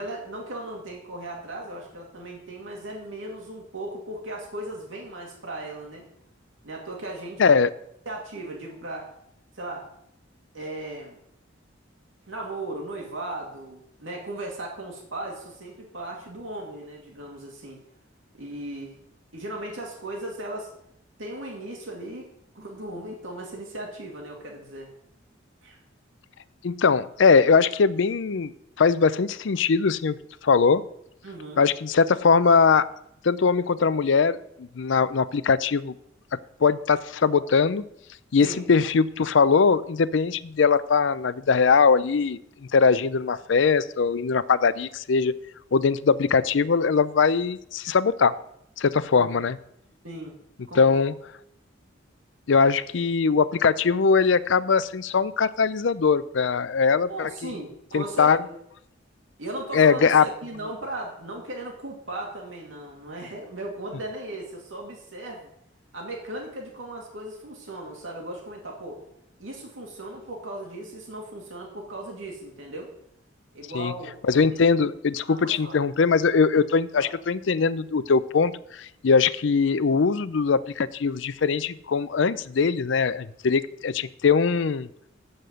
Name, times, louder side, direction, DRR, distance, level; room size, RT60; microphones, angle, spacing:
voice 1, 0.0-6.1 6.6-7.4 8.1-9.1 9.5-9.9 10.5-11.2 12.3-17.8 18.3-19.0 19.3-20.7 21.2-22.3 22.5-24.9 25.6-25.8 31.2-31.6 38.4-38.6 49.2-49.3 50.0-50.4 50.7-50.8 57.1-58.6 59.4-65.5 65.9-69.0 69.4-72.9 73.5-74.2 75.3-75.8 77.0-77.1, right 1 dB, 90° right, -1 dB, 2.3 m, -37 dB
voice 2, 7.4-7.7 26.6-28.5 28.8-30.2 30.4-30.8 31.6-32.9 33.2-35.9 36.6-37.8 38.3-42.4 42.7-45.3 45.7-48.3 48.8-49.6 50.8-51.1 52.5-57.5 57.9-58.4 59.7-60.2 73.7-73.9 74.3-84.9, left 5 dB, 70° left, 16 dB, 0.5 m, -21 dB
7.7 x 6.7 x 7.9 m, 0.73 s
head